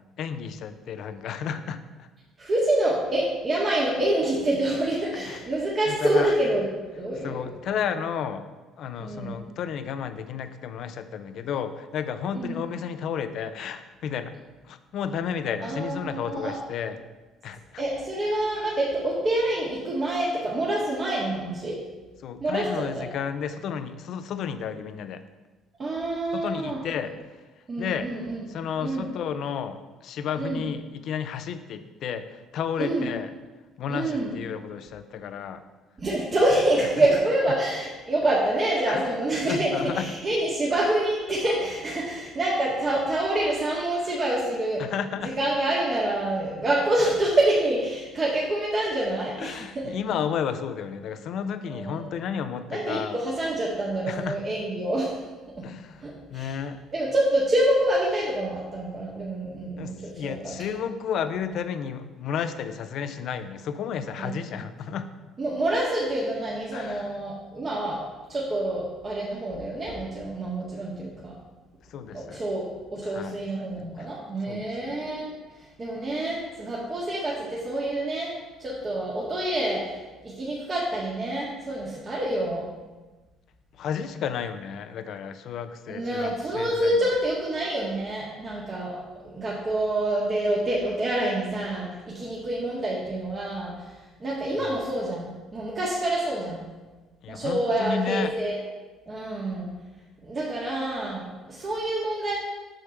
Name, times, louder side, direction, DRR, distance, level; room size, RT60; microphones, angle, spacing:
voice 1, 0.2-2.1 5.3-5.4 5.9-6.3 7.2-8.5 8.8-14.3 14.6-17.0 17.4-17.8 22.2-25.2 26.3-27.1 27.8-28.1 28.5-33.3 33.8-35.6 38.9-39.2 39.4-40.1 44.0-44.1 44.8-45.3 49.4-53.2 54.1-54.4 55.6-56.8 59.8-65.1 66.7-67.1 71.9-72.4 73.0-73.4 73.8-74.1 74.5-74.7 83.7-87.1 97.2-98.3, left 7 dB, 60° left, 11 dB, 0.5 m, -32 dB
voice 2, 2.4-6.7 7.0-7.5 9.0-9.4 12.3-12.6 15.6-16.5 17.8-21.8 22.4-22.7 23.0-23.1 25.8-26.8 27.7-28.4 28.8-29.1 30.4-30.6 32.8-33.1 33.9-34.3 36.0-44.8 45.2-49.9 51.7-52.2 52.7-55.2 55.6-55.7 56.0-56.5 56.9-60.6 64.2-64.4 65.4-68.0 68.3-71.4 72.1-72.6 72.9-75.3 75.8-78.3 78.6-79.9 80.2-82.7 85.9-89.0 89.2-93.9 94.2-96.6 97.3-98.6 99.1-99.7 100.2-102.4, right 1 dB, 35° right, -5 dB, 1.7 m, -27 dB
6.5 x 6.3 x 4.4 m, 1.2 s
hypercardioid pair, 55°, 0 cm